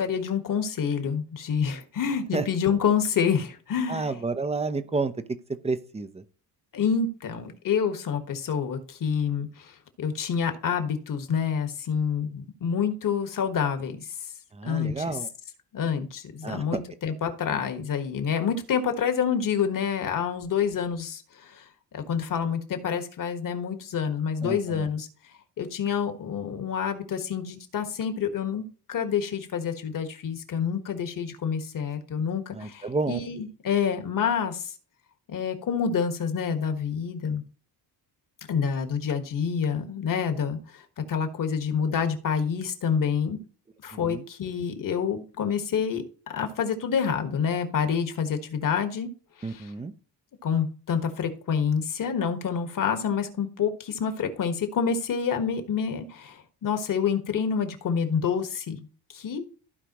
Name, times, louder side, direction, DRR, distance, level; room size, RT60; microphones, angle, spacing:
voice 1, 0.0-4.2 6.7-9.7 10.0-14.0 14.6-15.2 15.7-21.2 21.5-21.6 21.9-25.1 25.6-34.6 35.3-37.4 38.5-40.8 41.1-43.4 43.8-49.1 49.4-49.7 50.4-58.8 59.1-59.4, left 7 dB, 50° left, 7 dB, 1.6 m, -27 dB
voice 2, 3.9-5.1 5.6-6.2 14.6-15.3 16.4-16.8 24.4-24.9 32.5-33.2 43.9-44.2 49.4-49.9, right 3 dB, 15° right, 12 dB, 0.6 m, -30 dB
15.0 x 5.0 x 3.0 m, 0.39 s
cardioid pair, 155°, 42 cm